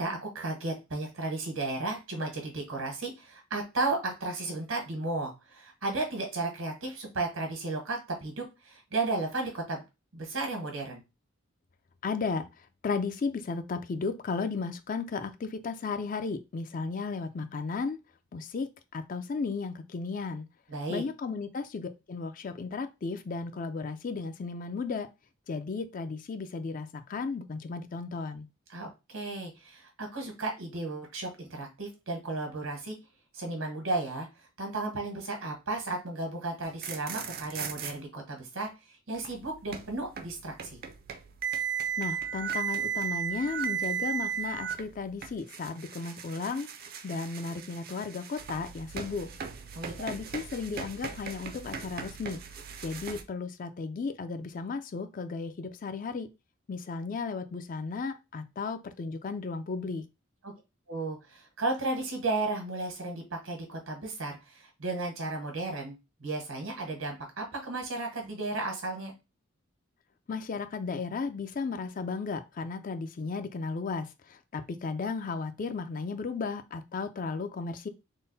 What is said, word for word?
Ya, aku kaget banyak tradisi daerah cuma jadi dekorasi atau atraksi sebentar di mall. Ada tidak cara kreatif supaya tradisi lokal tetap hidup dan relevan di kota besar yang modern? Ada. Tradisi bisa tetap hidup kalau dimasukkan ke aktivitas sehari-hari, misalnya lewat makanan, musik, atau seni yang kekinian. Banyak Baik, komunitas juga bikin workshop interaktif dan kolaborasi dengan seniman muda. Jadi tradisi bisa dirasakan bukan cuma ditonton. oke. Aku suka ide workshop interaktif dan kolaborasi seniman muda ya. Tantangan paling besar apa saat menggabungkan tradisi lama ke karya modern di kota besar yang sibuk dan penuh distraksi? Nah, tantangan utamanya menjaga makna asli tradisi saat dikemas ulang dan menarik minat warga kota yang sibuk. Oh iya. Tradisi sering dianggap hanya untuk acara resmi, jadi perlu strategi agar bisa masuk ke gaya hidup sehari-hari, misalnya lewat busana atau pertunjukan di ruang publik. Oh gitu. Kalau tradisi daerah mulai sering dipakai di kota besar dengan cara modern, biasanya ada dampak apa ke masyarakat di daerah asalnya? Masyarakat daerah bisa merasa bangga karena tradisinya dikenal luas, tapi kadang khawatir maknanya berubah atau terlalu komersil.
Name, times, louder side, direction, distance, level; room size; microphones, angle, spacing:
voice 1, 0.0-9.8 10.1-11.0 20.7-21.0 28.7-33.0 33.3-34.3 34.6-38.7 39.1-40.8 49.7-50.1 60.4-60.5 60.9-65.9 66.2-69.1, right 2 dB, 85° right, 1.4 m, -34 dB
voice 2, 12.0-12.5 12.8-18.0 18.3-20.5 20.9-25.1 25.5-28.5 42.0-46.7 47.0-49.3 50.0-52.4 52.8-56.3 56.7-60.0 70.3-77.9, left 4 dB, 40° left, 0.4 m, -34 dB
sound 1, 36.6-37.9 39.1-53.2, right 8 dB, 45° right, 0.5 m, -36 dB
3.7 x 2.1 x 4.0 m
head